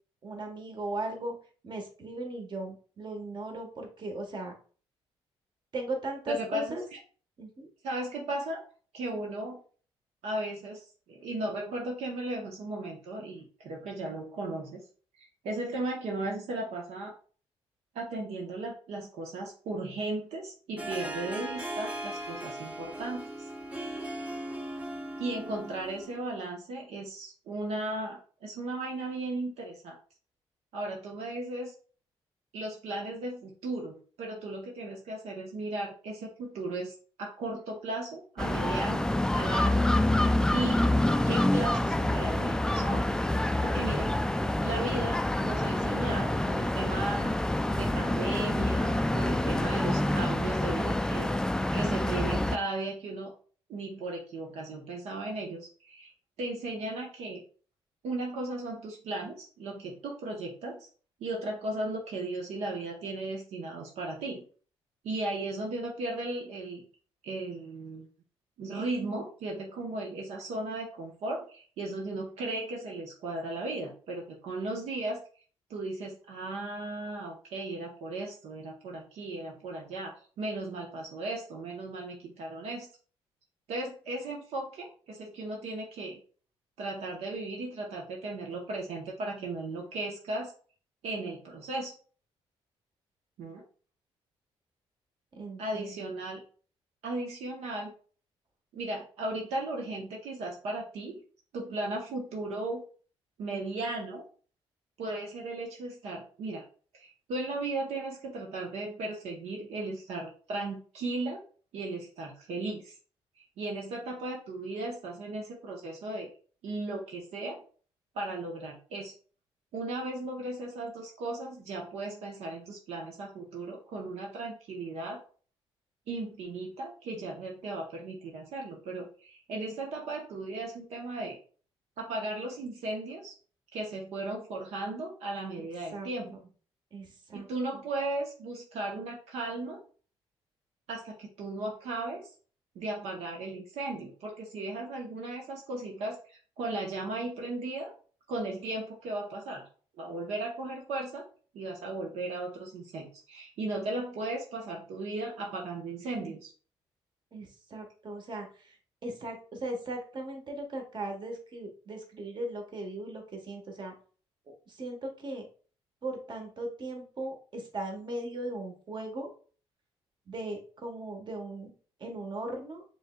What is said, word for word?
un amigo o algo, me escriben y yo lo ignoro porque, o sea, tengo Lo tantas que pasa es que, cosas. Ujú. ¿sabes qué pasa? Que uno a veces, y no recuerdo quién me lo dijo en su momento, y creo que ya lo conoces, es el tema de que uno a veces se la pasa atendiendo la- las cosas urgentes y pierde de vista las cosas importantes. Y encontrar ese balance es una, es una vaina bien interesante. Ahora tú me dices los planes de futuro, pero tú lo que tienes que hacer es mirar ese futuro es a corto plazo, a mediano, a largo y qué plazos te quedan en eso. Porque mira, la vida nos ha enseñado con el tema de pandemias, con el tema de los cambios de orden que se tienen cada día que uno ni por equivocación pensaba en ellos, te enseñan a que una cosa son tus planes, lo que tú proyectas, y otra cosa es lo que Dios y la vida tiene destinados para ti. Y ahí es donde uno pierde el, el, el ritmo, pierde como el, esa zona de confort y es donde uno cree que se le escuadra la vida, pero que con los días tú dices, ah, ok, era por esto, era por aquí, era por allá, menos mal pasó esto, menos mal me quitaron esto. Entonces, ese enfoque es el que uno tiene que tratar de vivir y tratar de tenerlo presente para que no enloquezcas en el proceso. ¿M? Entiendo. Adicional, adicional, mira, ahorita lo urgente quizás para ti, tu plan a futuro mediano puede ser el hecho de estar, mira, tú en la vida tienes que tratar de perseguir el estar tranquila y el estar feliz. Y en esta etapa de tu vida estás en ese proceso de lo que sea para lograr eso. Una vez logres esas dos cosas, ya puedes pensar en tus planes a futuro con una tranquilidad infinita que ya te te va a permitir hacerlo. Pero en esta etapa de tu vida es un tema de apagar los incendios que se fueron forjando a la medida del tiempo. Exacto, Y tú no exacto. puedes buscar una calma hasta que tú no acabes de apagar el incendio, porque si dejas alguna de esas cositas con la llama ahí prendida, con el tiempo, ¿qué va a pasar? Va a volver a coger fuerza y vas a volver a otros incendios. Y no te la puedes pasar tu vida apagando incendios. Exacto, o sea, exact, o sea, exactamente lo que acabas de escri- de escribir es lo que vivo y lo que siento. O sea, u- siento que por tanto tiempo está en medio de un fuego, de como de un, en un horno,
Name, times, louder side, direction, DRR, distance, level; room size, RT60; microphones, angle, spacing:
voice 1, 0.2-1.4 1.6-4.5 5.7-6.8 7.4-7.7 95.3-95.9 135.6-135.7 135.9-136.1 136.9-137.5 157.3-158.8 159.0-163.9 164.7-165.4 166.0-169.3 170.3-171.7 172.0-172.8, right 2 dB, 45° right, 3 dB, 1.3 m, -38 dB
voice 2, 6.3-7.0 7.8-8.6 8.9-9.6 10.2-14.8 15.2-17.1 17.9-23.5 25.2-30.0 30.7-31.7 32.5-39.1 39.3-39.9 40.2-40.8 41.2-43.1 43.6-44.1 44.6-47.4 47.7-51.3 51.7-53.3 53.7-56.1 56.4-57.4 58.0-60.9 61.2-64.4 65.0-66.8 67.2-68.1 68.6-75.2 75.7-82.9 83.7-86.2 86.8-90.5 91.0-91.9 93.4-93.6 95.6-96.4 97.0-97.9 98.7-101.2 101.5-102.8 103.4-104.2 105.0-106.6 107.0-111.4 111.7-113.0 113.4-116.3 116.6-117.6 118.1-119.1 119.7-125.2 126.1-131.4 132.0-133.3 133.7-136.4 137.3-139.8 140.9-142.3 142.7-147.9 148.3-149.7 150.0-151.2 151.5-156.5, right 2 dB, 80° right, 0 dB, 0.9 m, -36 dB
Harp, 20.8-26.2, right 1 dB, 10° right, 0.8 m, -38 dB
sound 1, 38.4-52.6, left 1 dB, 5° left, 0.3 m, -27 dB
5.4 x 3.2 x 2.3 m, 0.41 s
supercardioid pair, 70°, 11 cm